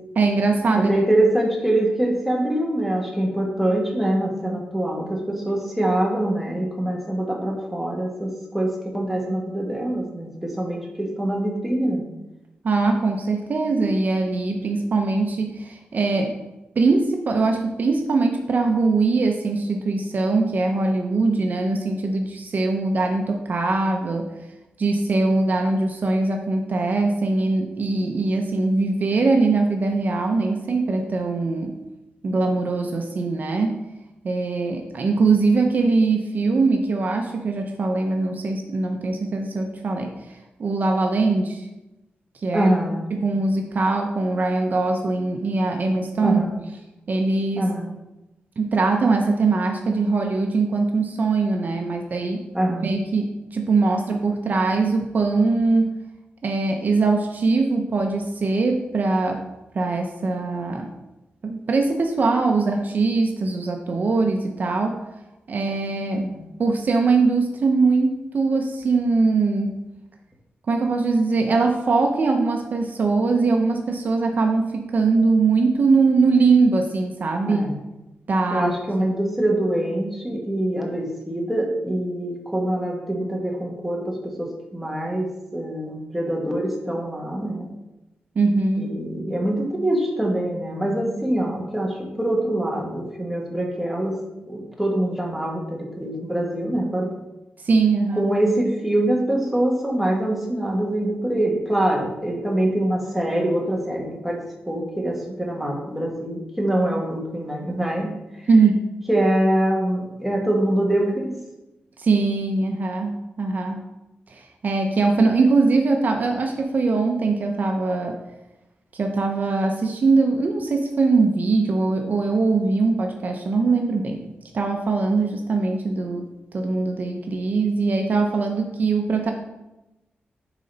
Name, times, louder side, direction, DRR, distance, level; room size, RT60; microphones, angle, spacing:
voice 1, 0.2-0.9 12.6-16.3 16.8-24.3 24.8-31.7 32.2-33.8 34.2-40.3 40.6-41.7 42.4-42.7 43.1-46.4 47.1-47.7 48.6-52.4 52.8-55.9 56.4-59.4 59.7-60.9 61.4-65.0 65.5-66.3 66.6-69.7 70.7-77.7 78.3-78.7 79.0-79.1 88.4-88.9 97.6-98.3 108.5-108.9 112.0-113.8 114.3-118.2 118.9-124.2 124.5-126.3 126.5-129.3, right 3 dB, 50° right, 3 dB, 0.6 m, -21 dB
voice 2, 0.7-12.1 42.5-43.1 46.2-46.6 47.6-47.9 52.5-52.9 66.2-66.4 77.4-77.8 78.5-87.7 88.8-94.1 94.5-97.1 98.2-104.4 104.6-108.1 109.1-111.3, right 1 dB, 5° right, -1 dB, 1.3 m, -24 dB
7.3 x 3.9 x 5.3 m, 0.98 s
wide cardioid pair, 140°, 4 cm